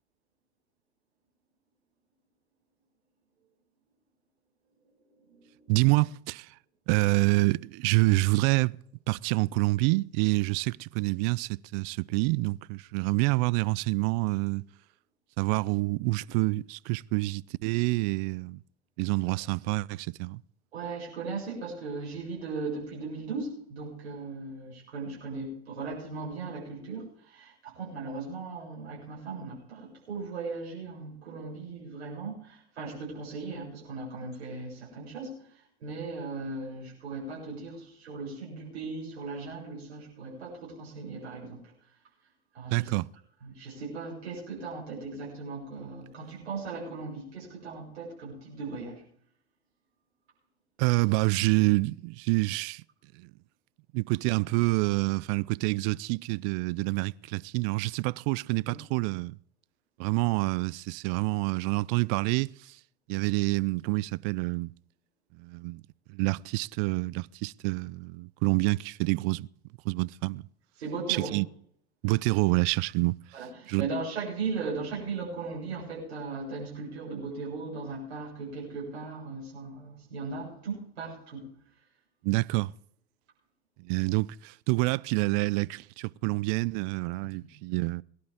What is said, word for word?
Dis-moi, euh, je, je voudrais partir en Colombie et je sais que tu connais bien cette, ce pays, donc je voudrais bien avoir des renseignements, euh, savoir où, où je peux, ce que je peux visiter et euh, les endroits sympas, et cetera. Ouais, je connais assez parce que j'y vis de- depuis deux mille douze, donc euh, je connais, je connais relativement bien la culture. Par contre, malheureusement, on- avec ma femme, on n'a pas trop voyagé en Colombie vraiment. Enfin, je peux te conseiller, hein, parce qu'on a quand même fait certaines choses, mais euh, je pourrais pas te dire sur le sud du pays, sur la jungle, ça, je pourrais pas trop te renseigner, par exemple. Alors, je sais D'accord. Je sais pas, qu'est-ce que tu as en tête exactement quand quand tu penses à la Colombie, qu'est-ce que tu as en tête comme type de voyage? Euh, bah, j'ai, j'ai, j'- le côté un peu, euh, enfin, le côté exotique de, de l'Amérique latine. Alors, je sais pas trop, je connais pas trop le, vraiment, euh, c'est c'est vraiment, euh, j'en ai entendu parler. Il y avait les, comment il s'appelle, euh, euh, l'artiste, euh, l'artiste euh, colombien qui fait des grosses, grosses bonnes femmes. C'est Je sais qui, Botero. Botero, voilà, chercher le mot. Voilà. Je- Mais dans chaque ville, dans chaque ville en Colombie, en fait, tu as, une sculpture de Botero dans un parc quelque part. euh, sans- Il y en a tout partout. D'accord. Et donc, donc voilà, puis la, la, la culture colombienne, euh, voilà, et puis euh,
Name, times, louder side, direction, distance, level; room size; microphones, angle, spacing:
voice 1, 5.1-5.7 20.7-41.7 42.5-42.9 43.4-49.0 58.7-58.8 70.8-71.4 73.3-81.5 87.2-87.5, right 4 dB, 85° right, 7.5 m, -38 dB
voice 2, 5.7-6.5 6.9-8.8 9.1-14.6 15.4-18.6 19.0-20.4 42.7-43.1 50.8-52.8 53.2-53.3 53.9-59.3 60.0-62.8 63.1-64.7 65.4-65.8 66.1-69.5 69.8-70.4 71.1-71.5 72.0-73.1 73.7-73.9 82.2-82.7 83.8-88.0, right 23 dB, 55° right, 0.5 m, -27 dB
22.0 x 11.5 x 3.6 m
hypercardioid pair, 95°, 33 cm